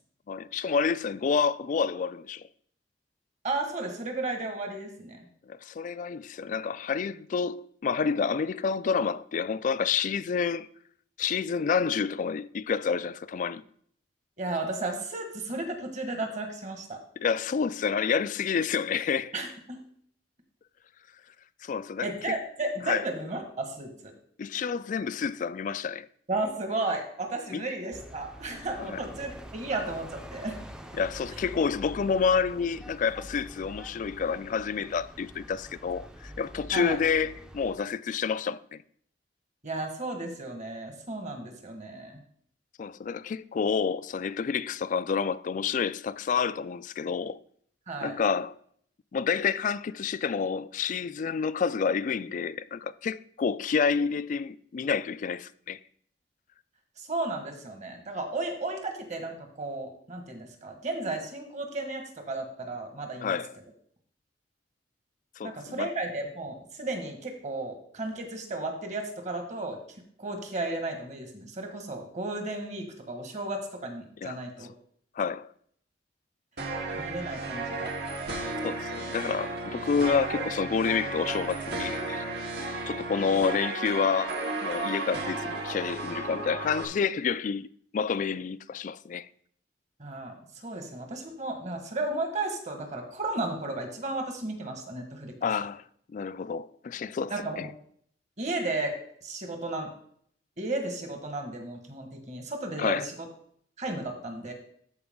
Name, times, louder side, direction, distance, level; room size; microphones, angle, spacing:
voice 1, 0.3-2.5 5.5-10.7 11.2-13.6 17.2-19.3 21.6-22.1 22.9-23.0 24.4-26.1 27.5-27.6 28.8-29.0 31.0-38.8 42.8-47.4 48.0-48.5 49.1-55.8 63.2-63.6 65.4-65.9 74.2-74.4 75.2-75.5 78.6-82.3 82.9-87.7 87.9-89.3 95.4-95.8 96.1-97.7 102.8-103.1, left 6 dB, 45° left, 0.3 m, -29 dB
voice 2, 3.4-5.3 14.4-17.0 19.3-19.8 22.0-23.9 26.3-30.6 36.7-37.0 39.6-42.2 47.9-48.2 57.0-63.4 65.4-69.8 70.2-74.7 76.9-77.9 90.0-90.3 90.6-95.3 97.3-97.7 98.4-98.9 99.2-99.9 100.6-103.1 103.8-104.5, right 2 dB, 40° right, 1.6 m, -34 dB
sound 1, 27.9-37.8, equal, 5° right, 0.5 m, -45 dB
sound 2, 76.6-86.8, right 2 dB, 65° right, 1.5 m, -34 dB
13.0 x 4.7 x 3.7 m
head